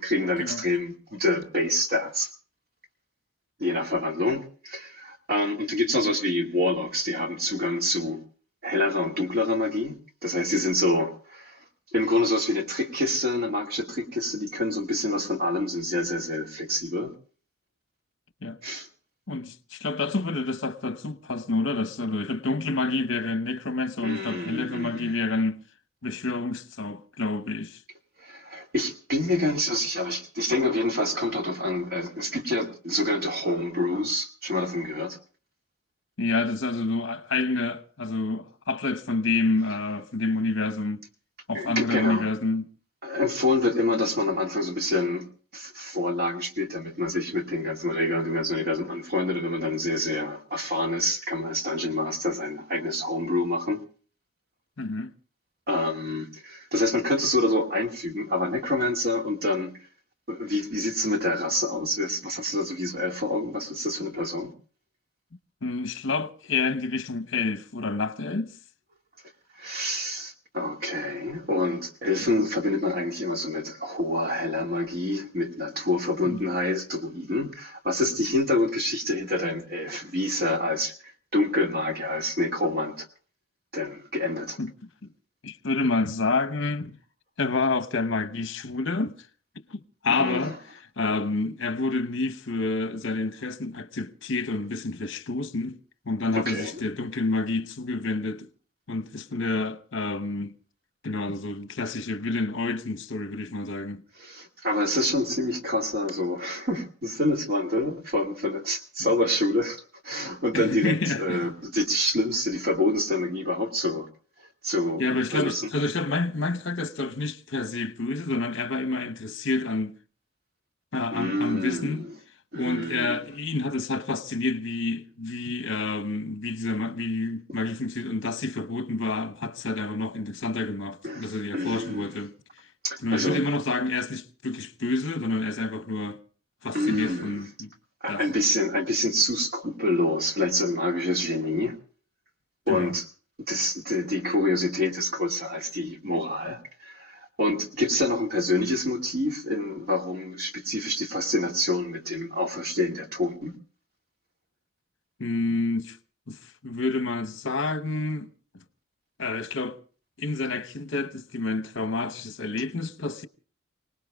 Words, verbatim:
kriegen dann extrem gute Base-Stats, je nach Verwandlung. Ähm, und da gibt es noch sowas wie Warlocks, die haben Zugang zu hellerer und dunklerer Magie. Das heißt, die sind so im Grunde sowas wie eine Trickkiste, eine magische Trickkiste, die können so ein bisschen was von allem, sind sehr, sehr, sehr flexibel. Ja. Und ich glaube, dazu würde das auch dazu passen, oder? Das, also ich glaube, dunkle Magie wäre Necromancer und ich glaube, hellere Magie wären Beschwörungszauber, glaube ich. Ich bin mir gar nicht so sicher, aber ich, ich denke auf jeden Fall, es kommt darauf an. Es gibt ja sogenannte Homebrews. Schon mal davon gehört? Ja, das ist also so eigene, also abseits von dem, äh, von dem Universum, auch andere genau. Universen. Empfohlen wird immer, dass man am Anfang so ein bisschen Vorlagen spielt, damit man sich mit den ganzen Regeln und dem ganzen Universum anfreundet. Und wenn man dann sehr, sehr erfahren ist, kann man als Dungeon Master sein eigenes Homebrew machen. Mhm. Ähm, das heißt, man könnte es so oder so einfügen, aber Necromancer und dann, wie, wie sieht es mit der Rasse aus? Was hast du da so visuell vor Augen? Was ist das für eine Person? Ich glaube eher in die Richtung Elf oder Nachtelf. Okay, und Elfen verbindet man eigentlich immer so mit hoher, heller Magie, mit Naturverbundenheit, Druiden. Was ist die Hintergrundgeschichte hinter deinem Elf? Wie ist er als Dunkelmagier, als Nekromant denn geendet? Ich würde mal sagen, er war auf der Magieschule, aber ähm, er wurde nie für seine Interessen akzeptiert und ein bisschen verstoßen. Und dann hat okay. er sich der dunklen Magie zugewendet und ist von der, ähm, genau, also so eine klassische Villain-Origin-Story, würde ich mal sagen. Aber es ist schon ziemlich krasser, so Sinneswandel von, von der Zauberschule und dann direkt äh, die, die schlimmste, die verbotenste Magie überhaupt zu So, ja, aber ich glaube, also ich glaube, mein, mein Charakter ist, glaube ich, nicht per se böse, sondern er war immer interessiert an, äh, an, mm. am Wissen und er, ihn hat es halt fasziniert, wie, wie, ähm, wie diese wie Magie funktioniert und dass sie verboten war, hat es halt einfach noch interessanter gemacht, dass er sie erforschen wollte. Und also, ich würde immer noch sagen, er ist nicht wirklich böse, sondern er ist einfach nur fasziniert mm. von das. Ein bisschen, ein bisschen zu skrupellos, vielleicht so ein magisches Genie und ja. Das, die, die Kuriosität ist größer als die Moral. Und gibt es da noch ein persönliches Motiv, in warum spezifisch die Faszination mit dem Auferstehen der Toten? Ich würde mal sagen, äh, ich glaube, in seiner Kindheit ist ihm ein traumatisches Erlebnis passiert.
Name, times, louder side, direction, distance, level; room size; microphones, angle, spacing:
voice 1, 0.0-2.3 3.6-8.2 8.6-9.9 10.2-11.6 11.9-17.1 18.6-18.9 24.0-25.1 28.2-35.2 41.5-42.3 43.0-45.3 45.5-53.8 55.7-59.7 60.3-64.5 69.6-83.1 83.7-84.6 90.1-90.5 96.3-96.9 104.2-114.1 114.6-115.7 121.1-122.1 122.5-123.2 131.0-132.1 132.8-133.4 136.7-137.4 138.0-141.7 142.7-143.1 143.5-153.5, left 1 dB, 50° right, 2.2 m, -27 dB
voice 2, 19.3-25.6 26.0-27.8 36.2-41.0 41.5-42.7 54.8-55.1 65.6-68.5 76.2-76.4 84.6-84.7 85.0-85.1 85.4-87.0 87.4-89.2 89.7-90.6 91.0-95.8 96.1-98.5 98.9-100.5 101.0-104.0 110.5-111.5 115.0-119.9 120.9-122.0 122.5-132.3 133.0-136.2 136.6-137.7 138.1-138.2 142.7-142.9 155.2-156.0 156.3-158.3 159.2-159.8 160.2-163.3, left 3 dB, 65° left, 0.9 m, -28 dB
30.0 x 19.0 x 2.4 m
head